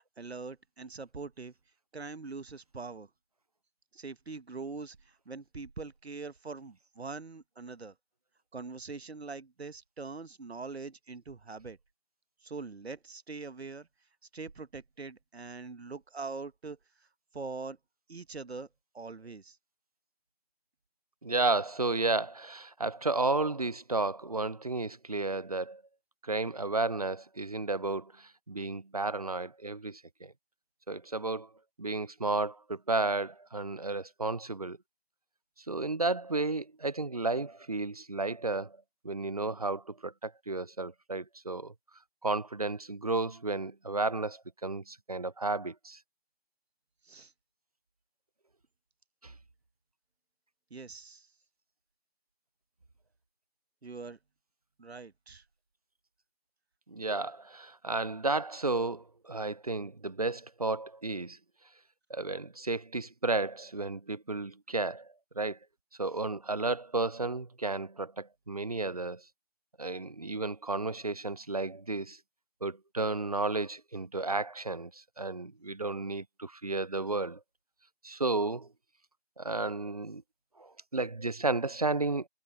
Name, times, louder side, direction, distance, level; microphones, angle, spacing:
voice 1, 0.2-1.5 1.9-3.1 3.9-7.9 8.5-11.8 12.4-13.9 14.3-17.1 17.3-17.8 18.1-18.7 18.9-19.6 47.0-47.3 50.7-51.3 53.8-54.2 54.8-55.4, right 4 dB, 80° right, 1.2 m, -43 dB
voice 2, 21.2-25.8 26.2-30.3 30.9-31.5 31.8-34.8 35.7-38.8 39.0-41.7 42.2-46.0 49.2-49.3 56.9-61.4 62.1-65.6 66.0-69.2 69.8-72.2 72.6-77.4 78.0-78.7 79.4-80.2 80.6-82.3, right 3 dB, 40° right, 0.4 m, -32 dB
figure-of-eight pair, 155°, 32 cm